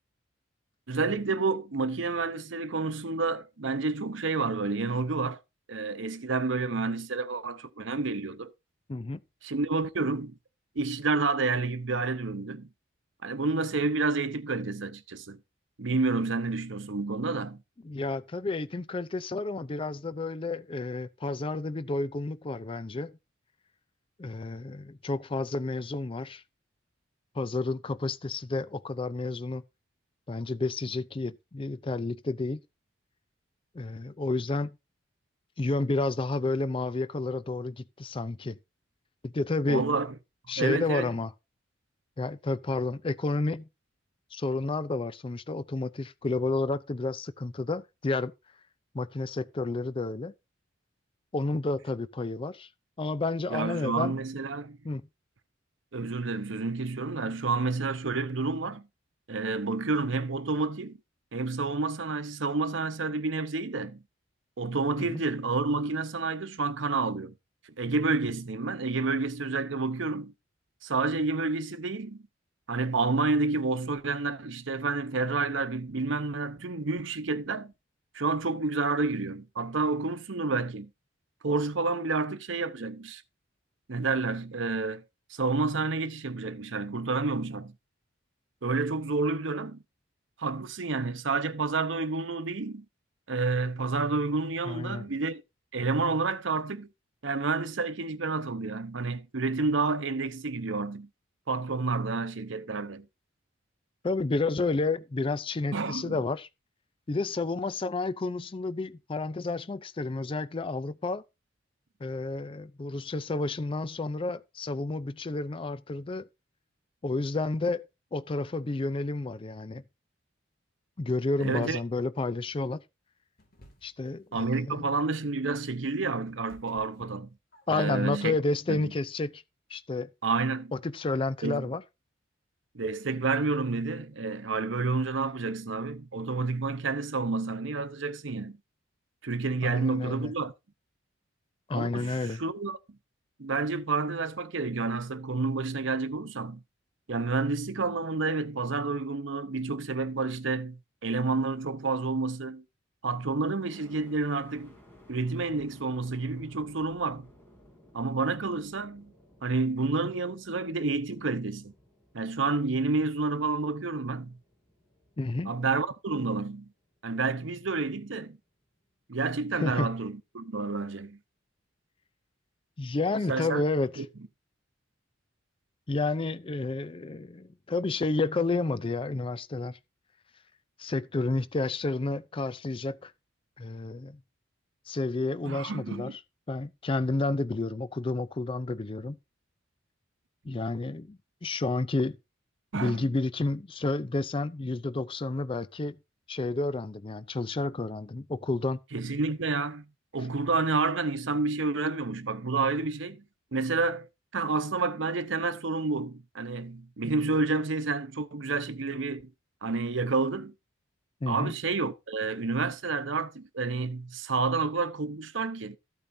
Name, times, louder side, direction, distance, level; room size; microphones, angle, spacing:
voice 1, 0.9-5.4 5.7-8.5 9.4-10.4 10.8-12.7 13.2-15.4 15.8-17.6 39.7-40.1 40.6-41.1 53.5-54.8 55.9-58.9 59.3-61.0 61.3-64.0 64.6-67.3 67.7-70.3 70.8-72.2 72.7-77.7 78.1-80.9 81.4-83.2 83.9-85.0 85.3-87.7 88.6-89.8 90.4-92.8 93.3-95.4 95.7-96.9 97.2-101.1 101.5-103.1 105.7-106.2 121.4-121.8 124.3-127.3 127.7-128.3 128.7-128.9 130.2-130.7 131.4-131.7 132.7-138.6 139.2-140.5 141.7-142.8 143.4-146.6 147.1-152.6 153.0-154.7 155.1-157.3 157.9-159.1 159.4-161.7 162.1-164.4 165.4-166.7 167.0-168.4 169.1-171.2 173.3-173.6 174.0-174.1 185.4-186.2 192.7-193.1 198.9-203.2 203.5-204.1 204.3-209.3 209.6-210.5 211.3-215.8, right 3 dB, 85° right, 0.9 m, -29 dB
voice 2, 8.9-9.2 17.8-23.1 24.2-26.4 27.4-29.6 30.3-32.6 33.7-34.8 35.6-38.6 39.2-39.8 40.5-41.3 42.2-43.7 44.3-48.3 48.9-50.3 51.3-52.7 53.0-54.2 54.8-55.0 65.0-65.2 94.7-95.1 104.0-106.5 107.1-111.2 112.0-116.3 117.0-119.8 121.0-122.8 123.8-124.9 127.7-129.4 129.7-130.1 130.7-131.8 139.6-140.3 141.7-142.4 165.2-165.5 169.6-169.9 172.8-174.0 175.9-179.8 180.8-183.1 183.6-184.2 184.9-186.2 186.5-189.2 190.4-192.2 192.7-196.0 196.3-198.8 211.2-211.5, left 3 dB, 30° left, 0.4 m, -30 dB
sound 1, 123.4-124.2 125.7-128.0, equal, 50° left, 2.5 m, -56 dB
sound 2, 153.6-167.7 168.2-168.9, left 1 dB, 10° left, 3.4 m, -59 dB
14.0 x 8.7 x 2.7 m
head